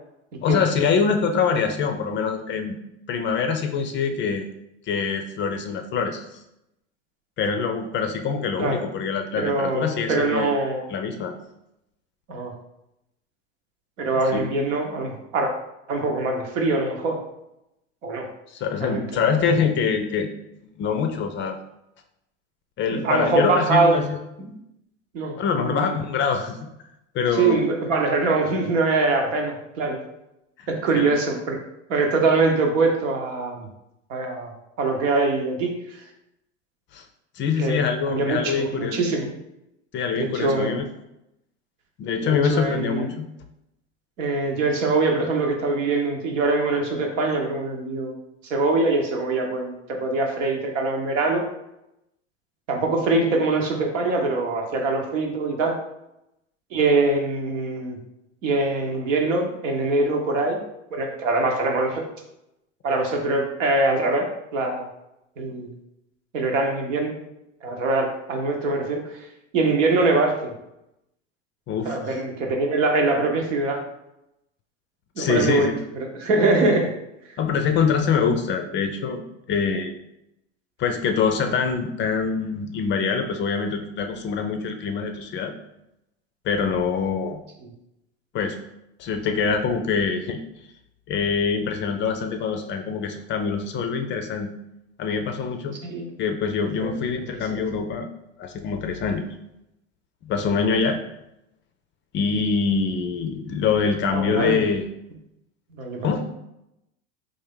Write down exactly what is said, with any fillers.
O sea, sí hay una que otra variación, por lo menos en primavera sí coincide que, que florecen las flores. Pero, es lo, pero sí como que lo único, Claro, porque la, la temperatura pero, sigue pero siendo no. la misma. Ah, pero ahora en Sí. invierno a lo- hará un poco más de frío a lo mejor, o no, Sa- exactamente. ¿Sabes qué? Que, que no mucho, o sea, el, A lo bueno, yo mejor lo baja, percibo en ese... no. Bueno, a lo mejor baja como un grado, Sí, un- pero vale, no, no es apenas, claro. Es sí, curioso, porque, porque es totalmente opuesto a, a, a lo que hay aquí, sí, sí, sí, es que algo, cambia es algo bien mucho, curioso. muchísimo. Sí, algo De bien curioso. A mí hecho, me- de hecho, a de mí me hecho sorprendió en, mucho. eh, yo en Segovia, por ejemplo, que estaba viviendo, un ti- yo ahora vivo en el sur de España, pero bueno, he vivido en Segovia y en Segovia pues te podías freír de calor en verano. Tampoco freírte como en el sur de España, pero hacía calorcito y tal. Y en, y en invierno, en enero por ahí, bueno, que además tenemos, para vosotros es al revés, la, el, el verano, el invierno, al revés al, al nuestro me refiero. Y en invierno nevarse, o sea, Uf, ver- que tenéis en la, en la propia ciudad, lo cual sí, es muy sí, sí. bonito. Pero... No, pero ese contraste me gusta. De hecho, eh, pues que todo sea tan, tan invariable, pues obviamente tú te acostumbras mucho al clima de tu ciudad, pero no, Sí, pues se te queda como que eh, impresionante bastante cuando están como que esos cambios, no sé, se vuelve interesante. A mí me pasó mucho sí, que pues yo, yo me fui de intercambio a interesante. Europa hace como tres años. Pasó un año allá y lo del Ah, un cambio año, de... un año ¿Cómo? parece.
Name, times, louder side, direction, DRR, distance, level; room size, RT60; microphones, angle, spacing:
voice 1, 0.4-2.7 3.1-4.5 4.9-6.4 7.4-10.5 10.9-11.3 14.3-14.5 18.5-20.3 20.8-21.6 22.8-24.2 25.4-26.6 27.1-27.6 30.6-30.7 30.9-31.1 36.9-37.0 37.4-39.0 39.9-40.8 42.0-43.3 71.7-72.2 75.2-75.8 77.4-79.2 79.5-79.9 80.8-85.5 86.4-87.4 88.3-88.6 89.0-90.4 91.1-94.5 95.0-95.8 96.2-98.1 98.4-99.2 100.2-101.0 102.1-104.9 106.0-106.2, left 5 dB, 30° left, 5 dB, 0.4 m, -24 dB
voice 2, 9.4-10.8 12.3-12.6 14.0-15.5 15.9-17.2 18.0-18.3 18.8-19.2 22.9-24.0 24.4-24.5 25.1-25.4 25.6-26.0 27.3-30.0 30.7-31.6 31.9-33.7 34.1-34.5 34.8-36.0 37.6-37.8 38.1-39.3 40.2-40.7 42.2-43.1 44.2-48.1 48.4-51.5 52.7-55.8 56.7-58.0 58.4-60.6 60.9-62.1 62.8-64.9 65.4-65.7 66.3-67.2 67.6-69.3 69.5-70.5 71.8-73.8 75.2-75.7 76.0-76.9 95.8-96.1 96.8-96.9 97.5-97.6 104.1-104.6 105.7-106.1, right 3 dB, 75° right, 2 dB, 1.0 m, -23 dB
3.4 x 2.5 x 3.6 m, 0.86 s
hypercardioid pair, 90°, 37 cm